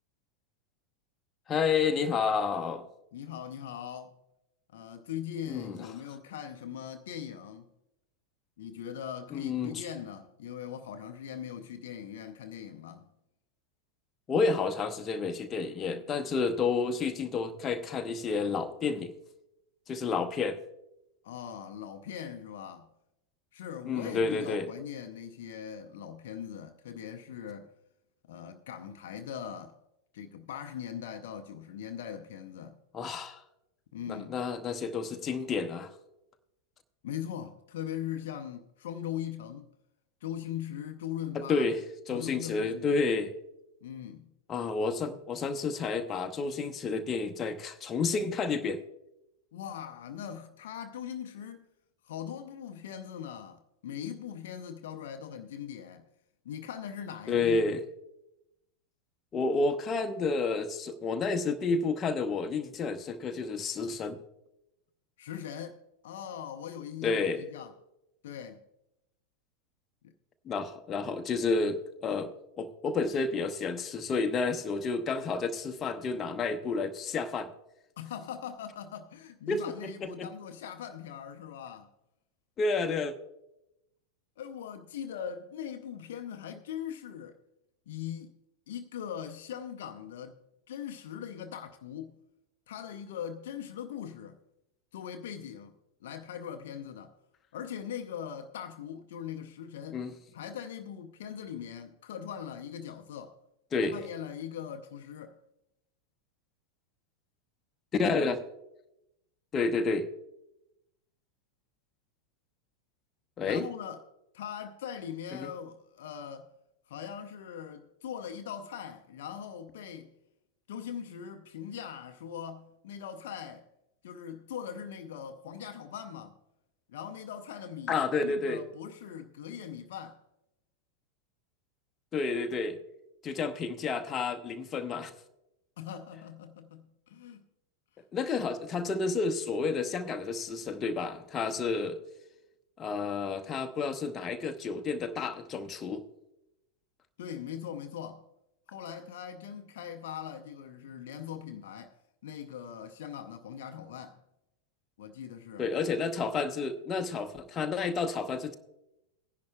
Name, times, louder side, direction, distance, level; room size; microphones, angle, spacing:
voice 1, 1.5-2.9 5.5-5.8 9.3-9.8 14.3-19.1 19.9-20.6 23.9-24.7 32.9-33.4 34.1-35.9 41.5-41.8 42.1-43.3 44.5-48.8 57.3-57.8 59.3-64.2 67.0-67.4 70.5-72.3 72.6-77.5 79.5-79.6 80.0-80.3 82.6-83.1 99.9-100.1 103.7-104.0 108.0-108.4 109.5-110.1 113.4-113.6 115.3-115.5 127.9-128.6 132.1-132.8 133.2-135.1 138.1-142.0 142.8-146.0 155.6-158.5, left 4 dB, 25° left, 0.9 m, -30 dB
voice 2, 3.1-4.2 4.7-7.7 8.6-13.1 21.2-22.9 23.5-27.7 28.3-29.7 30.1-32.8 33.9-34.4 37.0-39.7 40.2-41.7 42.1-43.0 43.8-44.3 49.5-51.6 52.0-56.1 56.4-57.7 65.2-65.8 66.0-67.7 68.2-68.6 70.0-70.1 78.0-81.9 84.4-87.4 87.9-88.3 88.7-90.4 90.7-92.2 92.7-94.4 94.9-95.7 96.0-97.2 97.5-100.0 100.3-103.4 103.9-105.4 113.4-114.0 114.3-116.5 116.9-120.1 120.7-123.6 124.0-126.4 126.9-130.2 135.8-137.4 147.2-148.2 148.7-151.9 152.2-154.2 155.0-155.7, left 9 dB, 55° left, 0.7 m, -40 dB
20.0 x 10.5 x 2.3 m
figure-of-eight pair, 90°, 0 cm